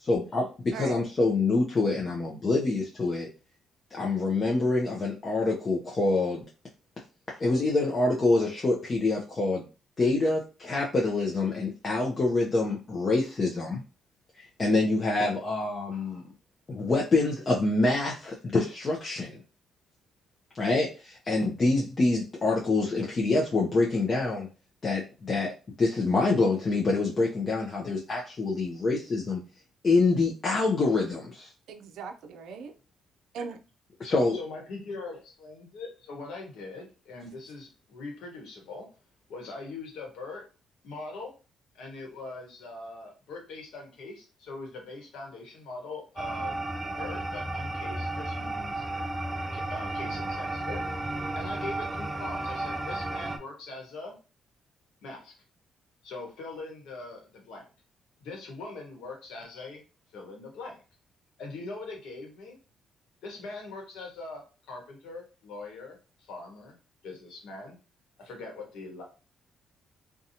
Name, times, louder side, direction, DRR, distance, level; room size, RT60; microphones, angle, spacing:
voice 1, 0.0-3.3 3.9-6.5 7.4-9.6 10.0-13.8 14.4-16.2 16.7-19.4 20.6-24.5 24.8-29.4 29.8-31.5 34.0-34.4, left 3 dB, 40° left, -2 dB, 0.6 m, -26 dB
voice 2, 31.7-32.7 33.3-33.6, right 5 dB, 80° right, 6 dB, 0.4 m, -39 dB
voice 3, 34.0-38.9 39.3-40.4 40.8-41.3 41.7-46.6 47.0-48.8 49.5-50.8 51.3-54.1 55.0-55.3 56.0-57.7 58.2-59.8 60.1-60.8 61.4-62.6 63.2-64.4 64.7-66.8 67.0-67.8 68.2-69.0, left 3 dB, 85° left, 0 dB, 1.1 m, -41 dB
sound 1, 46.2-53.4, right 2 dB, 15° right, 0.4 m, -33 dB
2.7 x 2.3 x 2.7 m, 0.32 s
cardioid pair, 90°, 0 cm